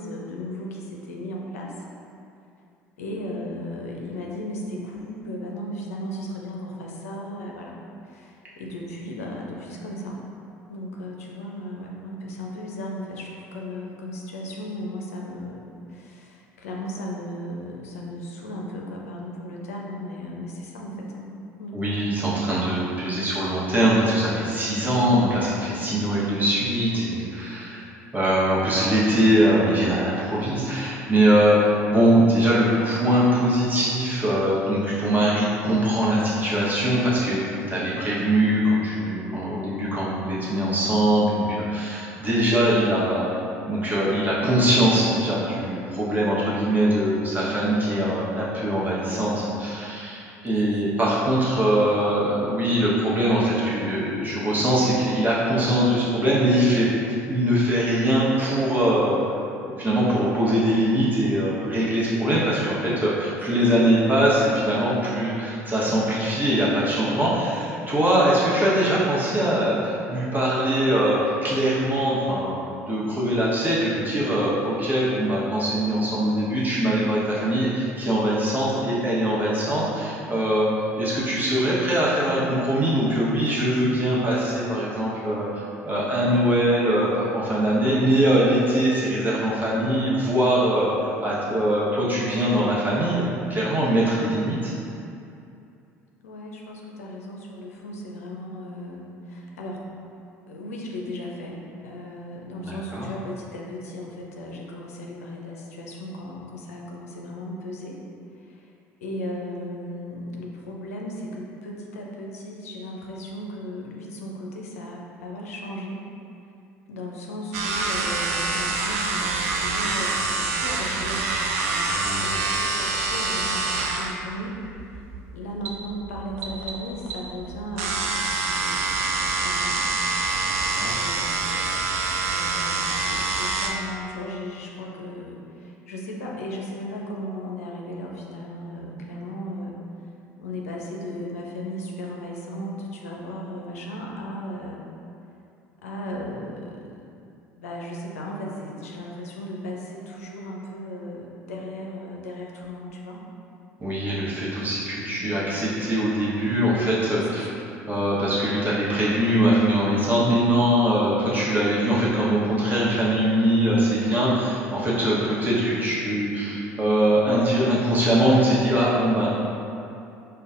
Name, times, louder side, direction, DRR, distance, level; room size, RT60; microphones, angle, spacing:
voice 1, 0.0-1.7 3.0-10.2 10.7-21.3 21.6-21.8 24.9-25.2 37.7-38.0 94.5-95.1 96.2-99.8 100.5-108.0 108.4-108.7 109.0-116.0 116.9-124.5 125.3-128.8 129.1-129.8 130.8-139.8 140.4-144.9 145.8-147.2 147.6-153.2 155.1-155.8 157.3-157.6 164.4-164.7, left 1 dB, 85° left, -1 dB, 0.4 m, -36 dB
voice 2, 21.7-27.9 28.1-43.3 43.7-59.2 59.8-72.6 72.9-80.7 81.0-90.9 91.2-94.7 102.6-103.1 121.8-122.6 130.3-130.9 153.8-157.5 157.9-169.3, equal, 25° right, -7 dB, 1.1 m, -22 dB
Tattoo Machine Long, 117.5-133.7, right 3 dB, 80° right, 0.4 m, -26 dB
5.2 x 2.2 x 2.5 m, 2.6 s
hypercardioid pair, 65°, 8 cm